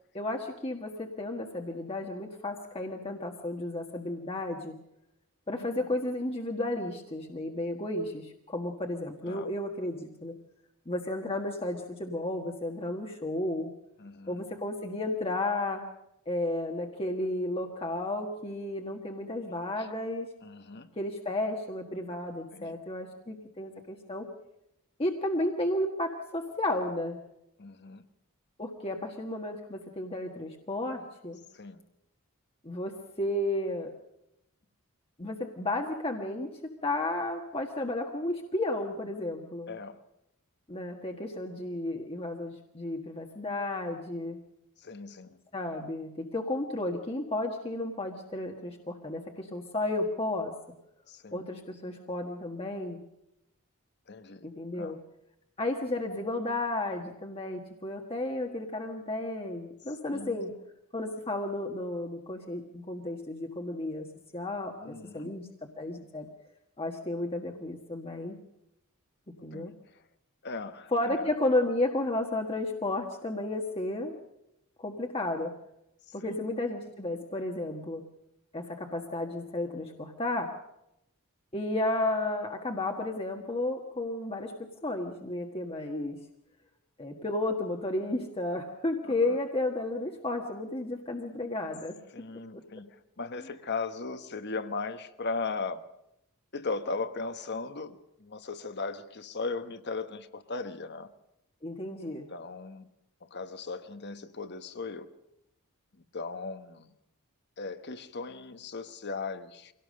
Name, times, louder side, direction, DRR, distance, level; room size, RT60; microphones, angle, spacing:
voice 1, 0.1-4.7 5.5-10.3 10.8-13.7 14.3-15.9 16.3-20.3 20.9-24.2 25.0-27.2 28.6-31.4 32.6-34.0 35.2-36.5 36.8-39.7 40.7-44.4 45.5-50.5 51.3-53.0 54.4-55.0 55.6-60.5 60.9-64.1 64.3-65.5 65.8-66.3 66.8-68.4 69.4-69.7 70.9-74.2 74.8-75.5 76.1-78.0 78.5-80.5 81.5-84.5 84.8-86.2 87.0-91.9 101.6-102.2, left 2 dB, 25° left, 2 dB, 1.5 m, -33 dB
voice 2, 5.6-5.9 9.3-9.5 14.0-14.4 19.8-19.9 20.4-20.9 22.5-22.8 27.6-28.0 31.5-31.8 39.7-40.0 44.8-45.4 51.1-51.5 54.1-54.5 54.7-55.0 60.1-60.4 64.8-65.3 69.5-69.7 70.4-71.3 76.2-76.4 89.3-89.4 92.1-95.8 96.5-101.1 102.0-102.9 103.3-105.1 106.1-106.9 107.6-109.7, left 4 dB, 50° left, 11 dB, 1.2 m, -38 dB
24.0 x 18.0 x 6.6 m, 0.83 s
head